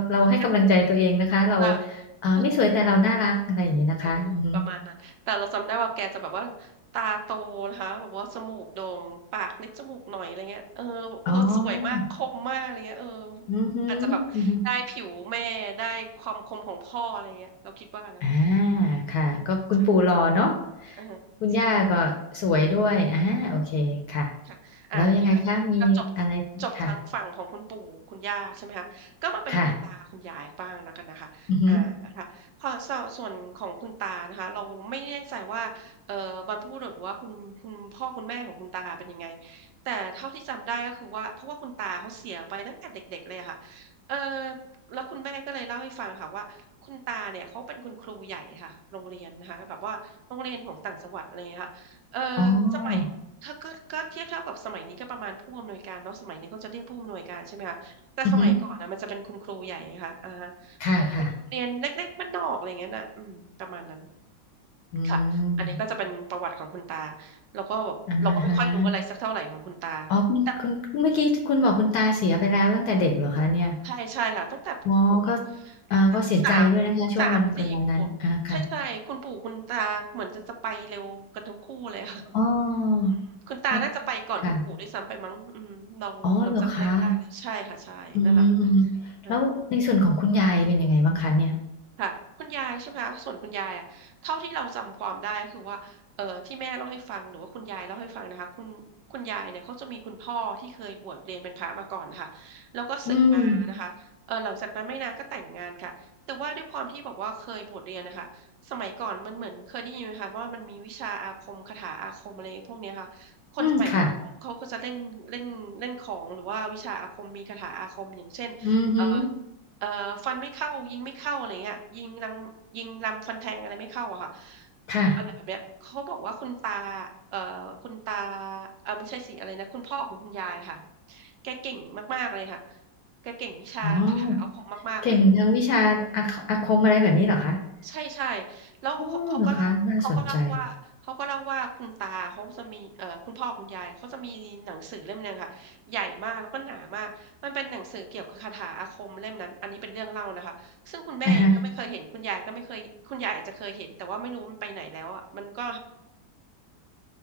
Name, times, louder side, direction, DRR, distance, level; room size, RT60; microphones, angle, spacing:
voice 1, 0.0-1.7 2.2-4.7 11.3-12.0 13.5-14.6 18.2-20.5 20.8-21.0 21.4-24.3 24.9-26.4 26.8-26.9 29.5-29.7 31.5-31.8 52.4-53.0 58.2-58.6 60.8-61.3 64.9-65.7 68.1-68.9 70.1-73.7 74.9-75.4 75.9-78.6 82.3-83.1 84.4-84.6 86.2-87.1 88.1-91.6 103.1-103.6 113.6-114.1 118.6-119.2 124.9-125.2 133.8-134.4 135.0-137.6 139.0-140.6 151.3-151.5, left 1 dB, 70° left, 3 dB, 0.9 m, -22 dB
voice 2, 4.0-4.3 4.6-13.5 14.1-18.3 21.0-21.8 24.5-25.3 25.9-26.0 26.6-44.6 44.9-53.0 53.4-60.8 61.5-64.1 65.0-68.0 68.2-70.1 73.8-74.8 75.1-75.2 76.4-76.7 77.2-78.1 78.5-82.2 83.5-88.5 89.3-89.5 92.0-98.8 99.1-114.1 114.4-119.3 119.8-124.7 125.2-130.8 131.1-132.8 133.2-135.2 137.8-139.7 140.1-155.8, right 6 dB, 75° right, 5 dB, 1.2 m, -35 dB
5.4 x 2.1 x 4.5 m, 0.88 s
omnidirectional pair, 2.0 m